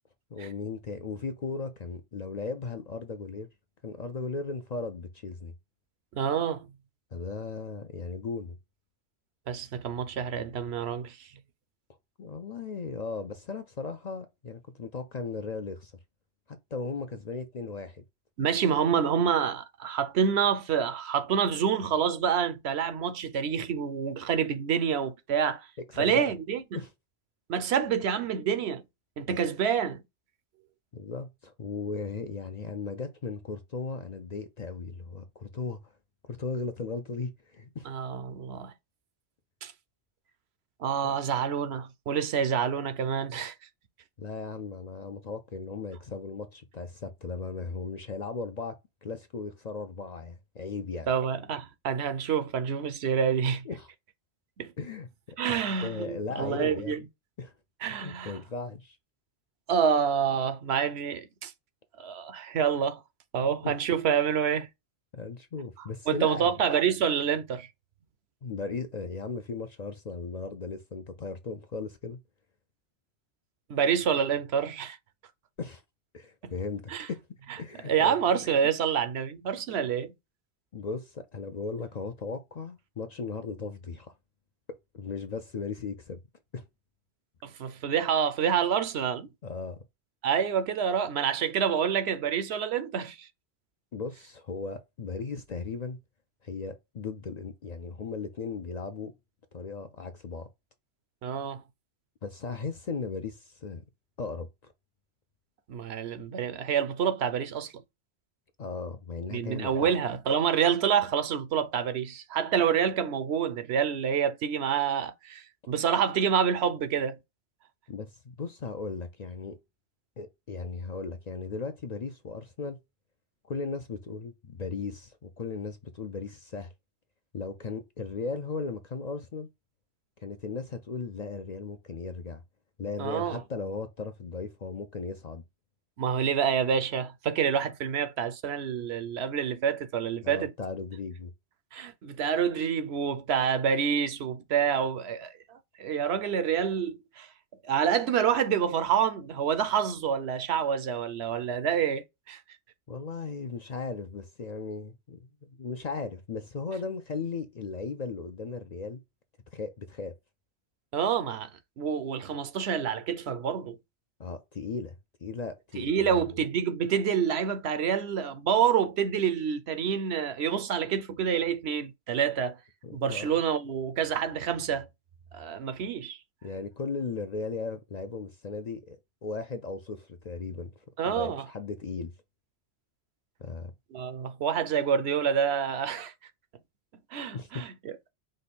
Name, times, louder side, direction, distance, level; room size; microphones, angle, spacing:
voice 1, 0.3-3.5 3.8-5.5 7.1-8.6 12.2-15.9 16.7-18.0 25.9-26.3 26.8-26.9 30.9-35.9 36.3-37.9 41.0-41.1 44.2-51.1 53.6-53.9 54.8-57.0 57.4-57.5 57.9-59.0 63.6-63.7 65.1-66.5 68.4-72.2 75.6-75.8 76.1-76.8 77.1-77.3 77.6-78.2 80.7-84.1 84.9-86.2 86.5-86.7 89.4-89.8 93.9-96.0 96.4-99.1 99.5-100.5 102.2-103.8 104.2-104.7 108.6-110.0 117.9-119.6 120.2-122.8 123.4-126.7 127.3-129.5 130.2-132.4 132.8-135.4 140.2-141.3 152.9-155.3 155.6-159.0 159.5-160.2 164.2-166.4 172.8-173.3 176.4-180.7 181.1-182.1 183.4-183.7 187.3-187.6, left 4 dB, 50° left, 0.5 m, -37 dB
voice 2, 6.1-6.7 9.5-11.2 18.4-25.7 26.0-26.8 27.5-28.8 29.2-30.0 37.8-38.7 39.6-39.7 40.8-43.5 51.1-53.7 54.6-54.7 55.4-57.0 57.8-58.4 59.7-61.5 62.0-63.0 63.3-64.7 65.8-67.7 73.7-75.0 76.4-76.5 76.9-77.1 77.9-80.1 87.4-89.3 90.2-93.3 101.2-101.6 105.7-107.7 109.3-117.2 133.0-133.4 136.0-140.5 141.7-145.3 145.8-147.3 147.6-152.4 160.9-161.5 161.8-163.8 165.8-172.6 172.9-174.9 175.3-176.2 181.0-181.5 183.9-186.1 187.1-187.9, right 7 dB, 75° right, 0.9 m, -27 dB
5.1 x 2.2 x 4.1 m
omnidirectional pair, 1.1 m